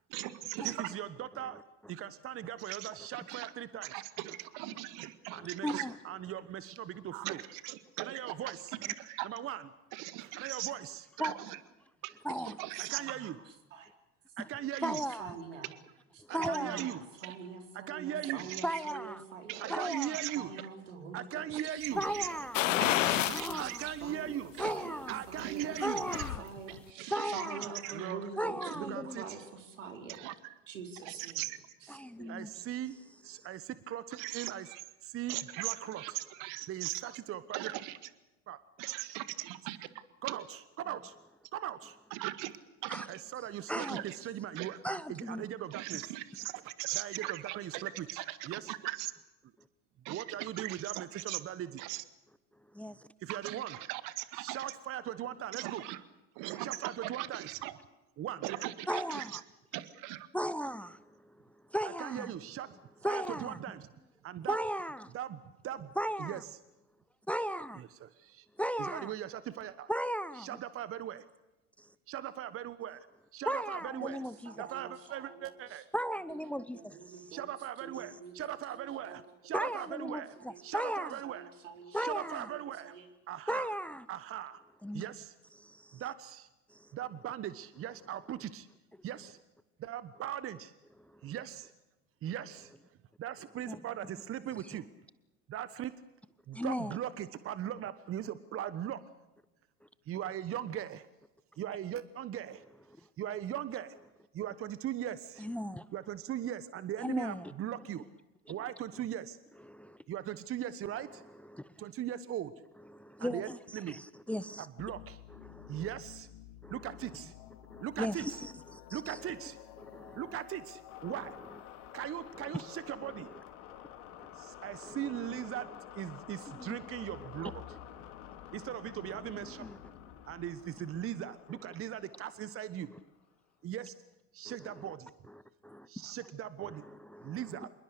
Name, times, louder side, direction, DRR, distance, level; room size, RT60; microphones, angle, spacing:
voice 1, 0.1-0.9 2.6-3.5 3.8-5.8 7.1-9.3 9.9-10.7 11.2-11.6 12.0-12.2 12.4-13.3 14.7-15.1 15.6-15.8 16.3-16.4 16.7-16.9 17.2-17.4 18.2-18.8 19.5-20.6 21.5-22.4 22.8-23.9 24.6-24.7 25.4-26.3 26.9-28.2 28.6-28.8 29.3-29.4 30.1-30.6 31.0-31.6 34.1-34.8 35.3-37.2 37.5-38.1 38.8-40.4 42.1-42.6 42.8-43.2 43.8-44.2 44.6-44.8 45.7-49.1 50.0-51.4 51.8-52.0 53.3-54.8 55.5-56.0 56.4-57.8 58.4-59.4 59.7-60.3, right 17 dB, 55° right, 13 dB, 1.8 m, -40 dB
voice 2, 0.6-1.6 1.9-3.9 5.3-7.4 8.0-8.7 9.2-9.6 10.2-11.0 12.9-13.4 14.4-15.0 16.3-17.0 17.7-18.5 19.7-20.5 21.1-22.0 23.6-24.5 25.1-26.0 27.9-28.3 28.7-29.5 32.3-33.0 33.2-34.7 35.0-36.0 36.7-37.7 38.5-38.6 40.2-41.1 41.5-42.0 43.1-46.1 46.9-48.2 48.4-48.7 50.1-51.7 53.2-53.7 54.3-55.8 56.6-57.5 58.2-58.4 62.0-62.8 63.0-63.9 64.2-64.6 65.1-65.9 66.2-66.4 67.8-68.5 68.8-69.9 70.4-71.3 72.1-73.1 73.3-74.2 74.6-75.9 77.3-80.3 80.6-81.4 81.9-82.9 83.3-83.7 84.1-84.6 84.9-85.3 85.9-86.5 86.9-88.7 89.0-89.4 89.8-90.7 91.2-91.7 92.2-92.7 93.2-94.9 95.5-95.9 96.5-99.0 100.1-101.1 101.6-102.6 103.2-104.0 104.3-105.5 105.9-108.1 108.5-109.4 110.1-111.2 111.8-112.5 113.2-113.5 113.7-114.0 114.8-115.2 115.7-116.3 116.7-117.3 117.8-118.2 118.9-119.6 120.1-121.4 121.9-123.3 124.3-127.6 128.5-129.6 130.3-132.9 133.6-133.9 134.3-135.1 135.9-136.8 137.2-137.7, right 11 dB, 35° right, 15 dB, 1.2 m, -39 dB
voice 3, 5.3-5.9 11.2-11.4 12.2-12.6 14.4-14.5 14.8-15.4 16.2-16.9 18.6-19.2 19.7-20.2 21.9-22.7 23.3-23.9 24.6-25.2 25.8-26.4 27.1-27.7 28.4-29.2 31.9-32.6 33.4-33.5 42.9-43.1 43.7-44.0 44.8-45.4 49.6-49.7 52.5-53.1 58.9-59.4 60.3-62.4 63.0-63.6 64.5-65.1 66.0-66.4 67.3-67.8 68.6-69.1 69.9-70.6 71.8-71.9 73.5-74.6 75.9-77.3 79.5-81.2 81.9-82.5 83.5-84.1 84.8-85.1 85.5-86.0 86.7-87.0 91.0-91.3 93.7-94.1 94.6-94.8 96.5-97.0 99.8-99.9 102.9-103.0 105.4-105.8 107.0-107.5 109.6-110.0 111.5-111.8 112.8-114.7 115.3-115.9 116.6-117.0 117.7-119.2 119.8-120.4 121.0-121.2 121.5-121.6 122.3-122.5 123.0-123.4 124.8-125.6 126.5-126.8 127.4-127.5 129.1-129.8 131.2-131.3 131.7-131.8 132.9-133.0 134.5-134.9 135.3-136.1 136.6-137.7, equal, 5° left, 17 dB, 0.8 m, -37 dB
voice 4, 12.9-13.3 13.7-13.9 15.2-15.7 16.4-19.6 20.4-22.1 22.6-24.3 24.6-25.0 25.3-30.1 30.7-31.4 32.2-32.3 74.0-74.2 74.4-75.5 76.5-77.5 77.8-78.3 78.8-79.4 80.4-80.6 81.2-82.0 82.5-83.1, right 5 dB, 80° right, 5 dB, 4.1 m, -45 dB
sound 1, 22.5-23.6 24.0-24.1 25.6-26.4 26.8-26.9, left 14 dB, 80° left, 0.8 m, -29 dB
sound 2, 114.8-133.2, left 11 dB, 60° left, 3.1 m, -51 dB
27.0 x 21.5 x 6.7 m, 1.0 s
hypercardioid pair, 80°, 38 cm